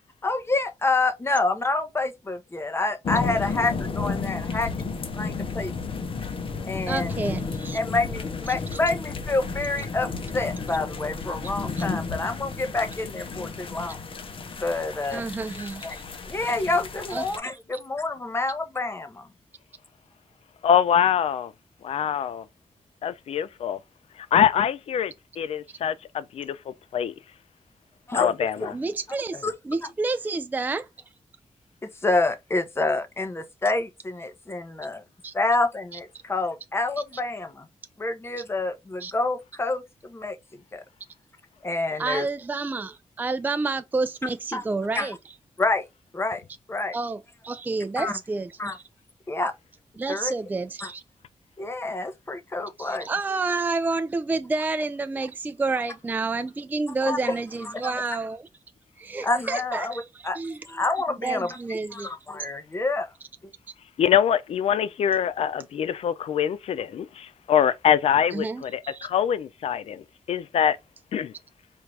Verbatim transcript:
Oh yeah. Uh, no, I'm not on Facebook yet. I, I had a hacker go in there and hack it thing to pieces, and Okay. and made me made, made me feel very upset. By the way, for a long time, but I'm gonna get back in there for too long. But uh, Uh-huh. yeah, y'all. Good morning. Good morning from Alabama. Oh wow, wow, that's beautiful. I I hear it. It is such a beautiful place, Oh, Alabama. Which place? Which place is that? it's uh it's uh in the states and it's in the south and it's called Alabama. We're near the the Gulf Coast of Mexico, and there's Alabama. Alabama Coast, Mexico, right? right, right, right. Oh, okay. That's good. Yeah, That's sure. so good. Yeah, it's a pretty cool place. Oh, I want to be there in the Mexico right now. I'm picking those energies. Wow. I know. I, would- I, I want to be in a That's beach amazing. somewhere. Yeah. You know what? You want to hear a, a beautiful coincidence, or as I would Uh-huh. put it, a coincidence, is that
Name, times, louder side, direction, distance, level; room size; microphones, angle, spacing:
voice 1, 0.2-4.7 5.2-5.7 6.6-7.1 7.7-14.0 14.5-15.3 15.8-16.0 16.2-19.3 28.1-28.7 29.3-29.5 29.8-29.9 31.8-35.0 35.3-37.7 38.0-40.8 41.6-42.3 44.5-44.6 44.9-45.1 45.6-45.9 46.1-46.4 46.7-47.0 48.0-48.2 48.6-48.8 49.3-49.5 50.1-50.3 50.8-50.9 51.6-53.1 57.1-57.2 57.7-57.9 59.2-60.4 60.7-61.6 61.9-63.1 63.4-63.5, left 2 dB, 25° left, 0.9 m, -28 dB
sound 1, 3.0-17.4, left 4 dB, 60° left, 0.8 m, -32 dB
voice 2, 6.9-7.8 15.1-16.0 17.1-17.2 17.7-17.8 28.7-30.9 35.2-35.3 35.9-36.0 39.0-39.1 42.0-45.2 46.9-48.8 50.0-51.0 52.8-58.5 59.0-60.6 61.2-62.1 68.3-69.1, right 3 dB, 15° right, 0.3 m, -29 dB
voice 3, 20.6-21.5 21.8-22.4 23.0-23.8 24.2-27.1 28.1-28.7 64.0-70.8 71.1-71.3, left 9 dB, 85° left, 0.4 m, -24 dB
4.5 x 2.5 x 3.2 m
wide cardioid pair, 100°, 10 cm